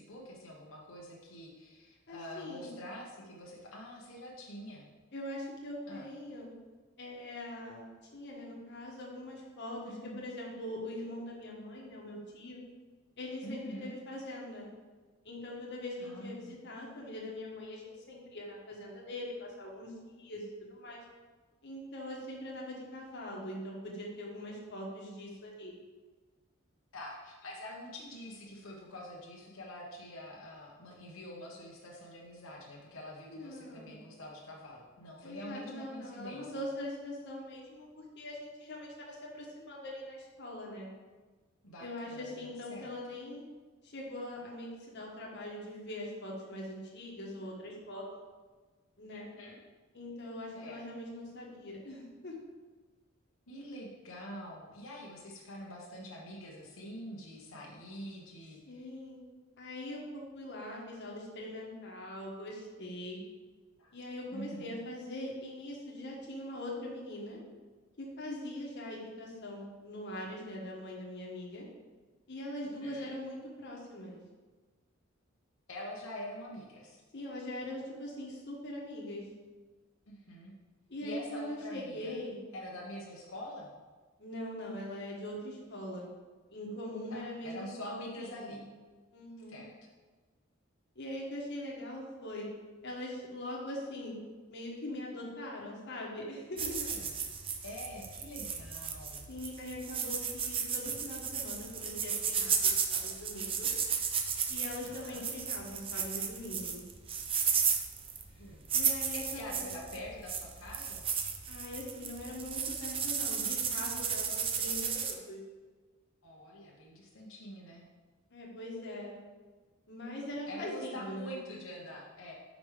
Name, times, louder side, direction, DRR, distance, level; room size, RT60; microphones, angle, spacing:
voice 1, 0.0-4.9 5.9-6.1 9.9-10.2 13.4-14.0 16.0-16.6 26.9-36.6 41.6-42.9 49.1-49.6 50.5-50.8 53.5-58.8 63.8-63.9 64.3-64.8 72.6-73.1 75.7-77.0 80.1-80.5 81.0-82.2 82.5-83.7 87.1-88.6 89.5-89.7 96.6-97.1 97.6-99.3 104.8-105.3 108.3-108.6 108.9-111.1 116.2-117.8 120.5-122.3, left 1 dB, 85° left, -3 dB, 1.2 m, -46 dB
voice 2, 2.1-2.7 5.1-6.5 7.0-7.8 8.1-12.6 13.2-14.7 15.2-21.0 21.6-25.8 33.3-34.0 35.2-40.9 41.8-43.4 43.8-48.0 49.0-49.3 49.9-52.3 58.7-59.2 59.6-63.2 63.9-67.4 68.0-71.6 72.3-74.2 77.1-79.2 80.9-82.4 84.2-86.1 86.5-88.6 89.1-89.6 90.9-92.5 92.8-94.2 94.5-96.8 99.3-103.7 104.5-106.8 108.7-109.7 111.5-115.4 118.3-119.2 119.9-121.5, left 1 dB, 60° left, -3 dB, 1.4 m, -42 dB
sound 1, 96.6-115.1, right 6 dB, 25° right, 0.5 m, -34 dB
5.2 x 5.1 x 4.9 m, 1.3 s
head